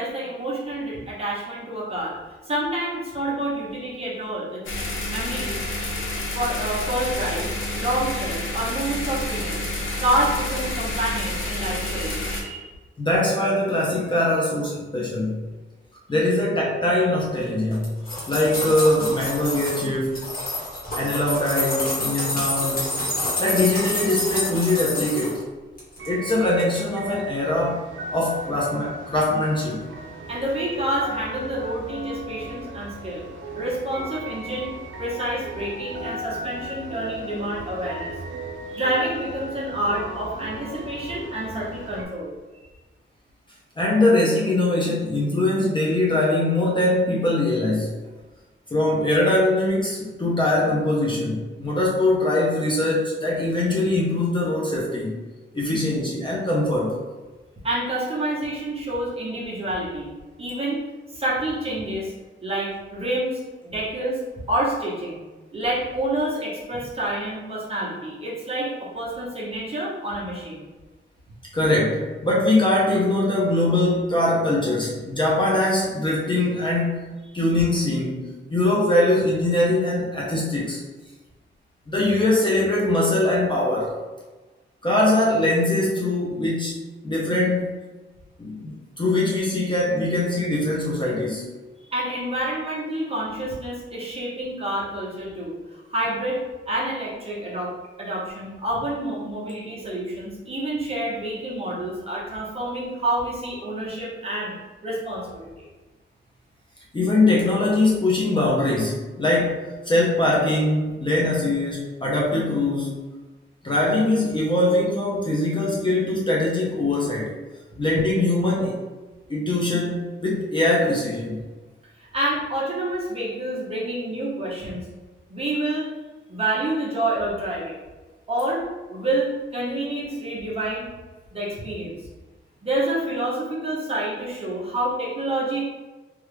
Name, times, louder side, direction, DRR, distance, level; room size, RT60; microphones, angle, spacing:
voice 1, 0.0-2.2 2.4-4.8 5.1-5.6 6.3-9.6 10.0-12.7 30.3-33.3 33.5-34.7 35.0-38.1 38.7-42.3 57.6-60.1 60.4-60.8 61.1-62.1 62.4-64.2 64.5-65.2 65.5-70.7 91.9-97.7 98.0-104.5 104.8-105.6 122.0-124.8 125.3-125.9 126.3-127.8 128.3-128.6 128.9-130.9 131.3-132.0 132.6-135.6, right 1 dB, 30° right, -6 dB, 0.9 m, -28 dB
sound 1, 4.7-12.4, left 1 dB, 75° left, 0.6 m, -29 dB
voice 2, 13.0-15.5 16.1-18.0 18.3-20.3 21.0-23.0 23.4-25.4 26.1-27.8 28.1-29.8 43.8-47.9 48.7-55.2 55.5-56.9 71.5-80.8 81.9-84.0 84.8-87.8 88.4-91.5 106.9-113.0 113.6-117.3 117.8-118.8 119.3-121.4, left 2 dB, 25° left, -4 dB, 0.5 m, -22 dB
sound 2, 17.7-19.9 20.2-25.4 25.8-26.3 26.6-26.7, left 1 dB, 45° left, 1.2 m, -28 dB
sound 3, 26.0-42.0, right 1 dB, 75° right, 0.6 m, -36 dB
3.0 x 2.3 x 3.3 m, 1.2 s
wide cardioid pair, 155°, 21 cm